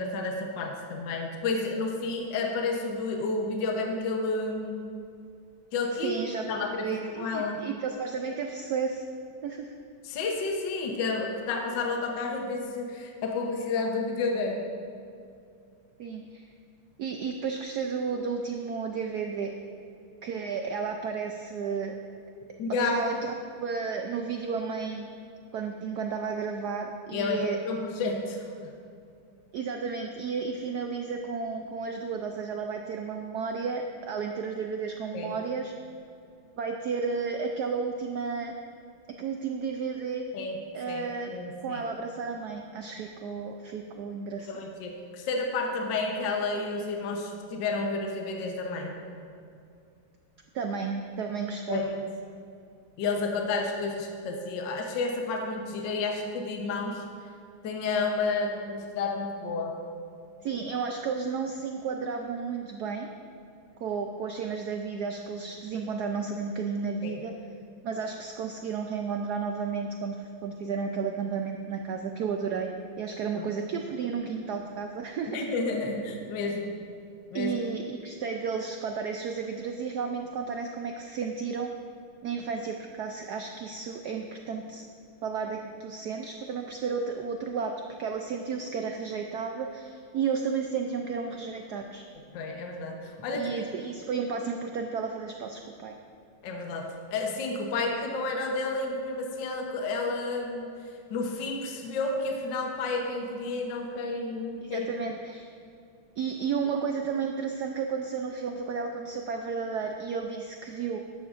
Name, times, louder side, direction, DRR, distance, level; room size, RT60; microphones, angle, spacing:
voice 1, 0.0-4.8 5.7-6.2 6.5-7.7 10.0-14.7 22.6-23.1 27.1-28.7 35.1-35.3 40.3-40.6 40.9-41.8 44.5-48.9 51.7-52.0 53.0-57.0 57.6-59.8 67.0-67.1 73.3-73.5 75.3-76.7 77.3-77.5 92.3-93.6 96.4-100.8 101.1-104.9, left 3 dB, 60° left, 2 dB, 1.5 m, -31 dB
voice 2, 6.0-6.5 6.8-9.0 9.4-9.7 16.0-16.5 17.0-19.5 20.2-21.9 22.8-23.3 23.6-25.1 25.5-27.6 29.5-35.7 36.6-38.5 39.2-40.3 40.7-41.3 41.6-44.5 50.5-51.9 60.4-63.1 63.8-67.3 67.8-72.7 73.0-75.4 77.3-81.7 82.2-84.8 85.2-87.7 88.0-92.0 93.3-95.9 104.6-105.5 106.2-111.0, right 5 dB, 85° right, 3 dB, 0.8 m, -32 dB
13.0 x 11.5 x 2.5 m, 2.5 s
omnidirectional pair, 2.4 m